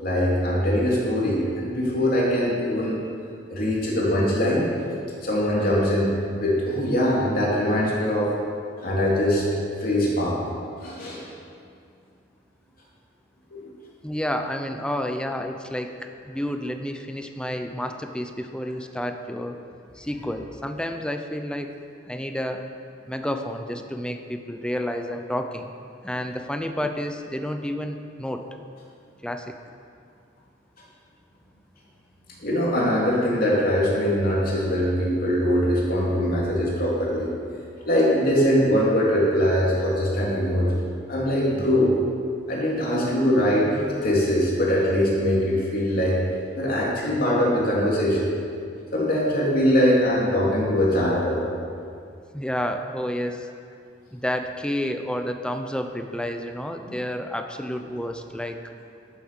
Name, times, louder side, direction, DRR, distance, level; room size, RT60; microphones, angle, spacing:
voice 1, 0.0-3.0 3.5-5.0 5.2-6.1 6.4-8.3 8.8-9.4 9.8-10.4 10.8-11.2 13.5-13.6 32.4-37.3 37.9-40.8 41.1-41.9 42.5-46.2 46.6-48.3 48.9-51.4, equal, 50° left, -5 dB, 3.5 m, -22 dB
voice 2, 14.0-19.6 20.0-21.7 22.1-22.6 23.1-25.7 26.0-28.4 29.2-29.5 52.3-53.5 54.1-58.6, equal, 5° left, 6 dB, 0.8 m, -30 dB
11.0 x 10.5 x 7.1 m, 2.4 s
head